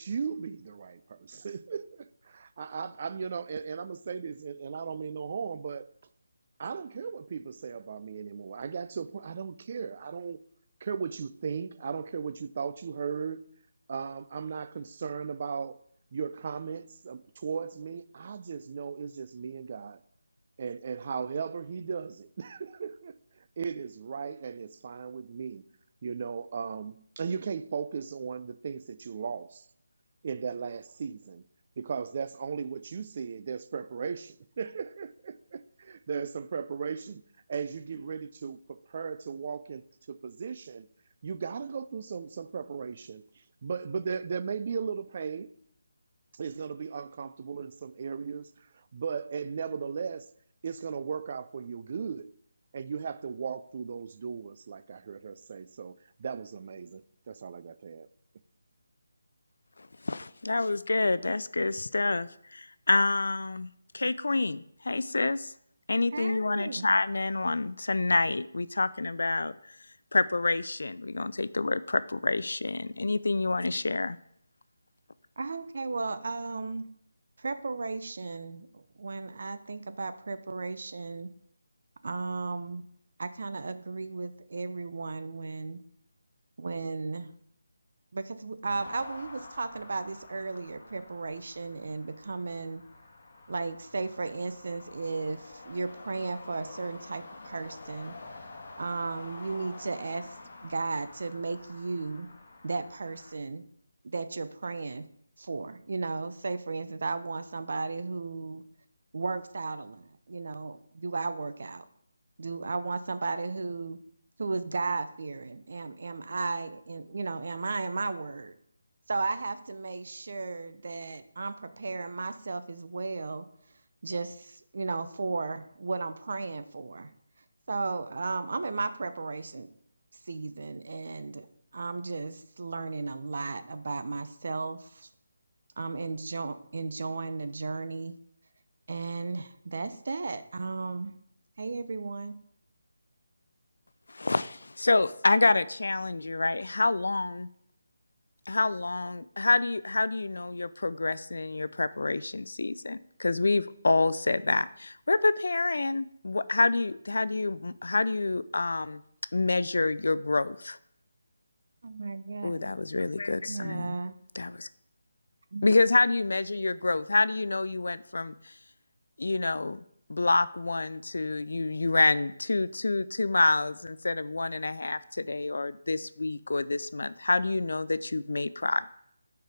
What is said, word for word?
you be the right person. I, I, I'm, you know, and, and I'm gonna say this, and, and I don't mean no harm, but I don't care what people say about me anymore. I got to a point, I don't care. I don't care what you think. I don't care what you thought you heard. Um, I'm not concerned about your comments towards me. I just know it's just me and God. And, and however he does it, it is right and it's fine with me, you know. Um, and you can't focus on the things that you lost in that last season, because that's only what you see. There's preparation. There's some preparation as you get ready to prepare to walk into position. You got to go through some some preparation, but but there, there may be a little pain. It's going to be uncomfortable in some areas, but and nevertheless, it's going to work out for your good. And you have to walk through those doors, like I heard her say. So that was amazing. That's all I got to add. That was good. That's good stuff. Um, K Queen, hey sis. Anything you want to Hey. chime in on tonight? We talking about preparation. We're gonna take the word preparation. Anything you want to share? Okay, well, um, preparation. When I think about preparation, um, I kind of agree with everyone when when because uh, I, we was talking about this earlier, preparation and becoming like, say for instance, if you're praying for a certain type of person, um, you need to ask God to make you that person that you're praying for. You know, say for instance, I want somebody who works out a lot. You know, do I work out? Do I want somebody who who is God fearing? Am am I in, you know, am I in my word? So I have to make sure that I'm preparing myself as well, just, you know, for what I'm praying for. So um, I'm in my preparation season, and I'm just learning a lot about myself. I'm enjoy, enjoying the journey, and that's that. Um, hey, everyone. So I gotta challenge you, right? How long? How long? How do you how do you know you're progressing in your preparation season? Because we've all said that we're preparing. Wh- How do you how do you how do you um measure your growth? Oh my Oh, God. that was really good, Simone. Yeah. That was because how do you measure your growth? How do you know you went from, you know, block one to you you ran two two two miles instead of one and a half today or this week or this month? How do you know that you've made progress?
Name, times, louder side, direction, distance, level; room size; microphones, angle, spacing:
voice 1, 0.0-5.9 6.6-10.4 10.8-13.5 13.9-15.8 16.1-20.0 20.6-23.2 23.6-25.6 26.0-29.6 30.2-31.4 31.8-37.2 37.5-39.8 40.1-40.9 41.2-43.2 43.6-45.5 46.3-48.5 48.9-50.3 50.6-52.3 52.7-58.1, right 6 dB, 40° right, 0.4 m, -36 dB
voice 2, 60.0-63.7 63.9-65.5 65.9-69.5 70.1-74.2 144.1-147.5 148.5-159.0 159.3-160.8 162.4-163.9 164.4-164.7 165.6-168.3 169.2-169.8 170.1-178.9, left 3 dB, 75° left, 0.4 m, -27 dB
voice 3, 66.1-66.9 75.4-76.9 77.4-81.3 82.0-82.8 83.2-85.8 86.6-87.3 88.1-92.8 93.5-98.1 98.8-100.4 100.6-102.3 102.6-103.6 104.0-105.0 105.4-108.6 109.1-111.8 112.4-114.0 114.4-118.5 119.1-123.5 124.0-127.1 127.7-129.7 130.3-131.5 131.7-135.1 135.8-138.1 138.9-141.1 141.6-142.3 161.8-162.7 163.5-164.2 165.5-165.8, right 3 dB, 60° right, 0.7 m, -35 dB
sound 1, 88.7-103.3, left 2 dB, 50° left, 1.4 m, -48 dB
6.5 x 4.7 x 5.0 m
figure-of-eight pair, 165°, 0 cm